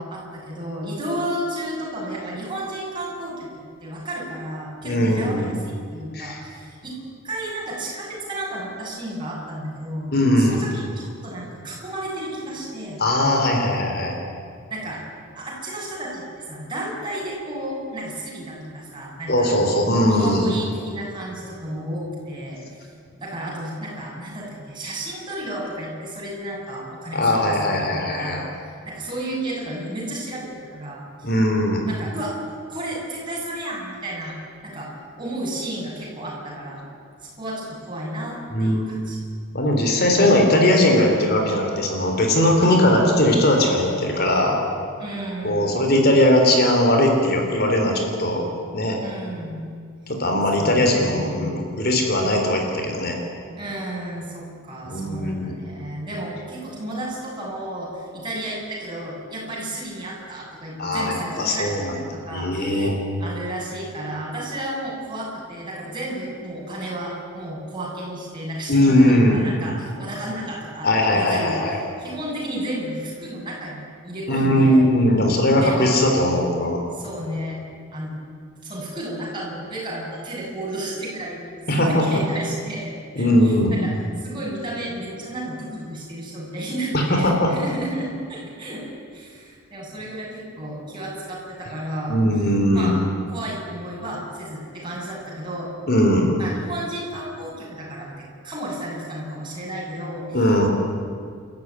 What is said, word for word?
あったけど、移動中とかもやっぱ日本人観光客ってわかるから、結構狙われやすいっていうか、一回なんか地下鉄かなんか乗ったシーンがあったんだけど、うんうん。その時にちょっとなんか囲まれてる気がして、ああ、はいはいはいはい。なんか、あっちの人たちってさ、団体でこう、なんかスリだとかさ、なんそうかそうそう。うモノポリーん。的な感じとかも多くて、だからあとなんか、なんだったっけ、写真撮るよとか言って、それでなんかお金ああ、はいはいはいはい釣られるとか、はい。なんかそういう系とかめっちゃ調べてたから、うん。なんか、うわ、これ絶対それやんみたいな、なんか思うシーンが結構あったから、そこはちょっと怖いなっていううん。感じ。まあ、でも実際そういうのはイタリア人がやってるわけじゃなくて、その別の国から来てる人たちがやってるから、こう、それでイタリアが治安悪いって言われるのはちょっとね、うん。ちょっとあんまりイタリア人も、うん、嬉しくはないとは言ったけどね。うーん、そっか、うそうだん。ね。でも結構友達とかもイタリア行ったけど、やっぱりスリにあったとか言って全ああ、部やっぱそ先に帰ってくうなんだ。るとかええ。あるらしいから、私はもう怖くて、だから全部もうお金はもう小分けにして、なんかうシールとか、なんん。かお腹の中とか、はいはいはいはいもう全部、はい。基本的に全部服の中に入れう込んで、ん。でもそれが確でも、実だと思う。そうね、あの、その服の中の上からまで手でホールドしてくらい、すごい警戒して、うん。うん。なんか、すごい見た目めっちゃなんかブクブクしてる人みたいになってでもそれぐらい結構気は使ってたかうら、まあ、ん。怖い思いはせずって感じだったけど、うん。まあ、日本人観光客だからってカモリされてたのかもしれないけど、うん。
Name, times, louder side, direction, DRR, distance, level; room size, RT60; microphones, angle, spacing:
voice 1, 0.0-3.5 3.8-7.0 7.2-10.1 10.4-13.0 14.7-15.0 15.4-16.2 16.5-19.5 20.0-31.3 31.9-34.3 34.6-36.8 37.2-39.2 45.0-45.8 49.0-49.7 50.5-51.6 53.6-62.9 63.2-71.6 72.0-74.8 75.6-76.0 76.9-77.6 77.9-78.1 78.6-83.9 84.2-88.9 89.1-92.4 92.7-93.0 93.3-95.7 96.4-100.4, right 1 dB, 20° right, -4 dB, 7.3 m, -32 dB
voice 2, 4.8-5.5 6.1-6.4 10.1-10.6 13.0-14.1 19.3-20.5 27.1-28.5 31.2-31.8 38.5-38.9 39.5-44.6 45.4-48.5 48.7-49.0 50.1-53.2 54.9-55.5 60.8-62.0 62.3-63.0 68.7-69.4 70.8-71.8 74.3-76.8 81.7-82.0 83.2-83.8 86.9-87.5 92.1-92.9 95.9-96.3 100.3-100.7, left 1 dB, 45° left, 2 dB, 3.7 m, -19 dB
29.5 x 14.0 x 9.7 m, 2.2 s
head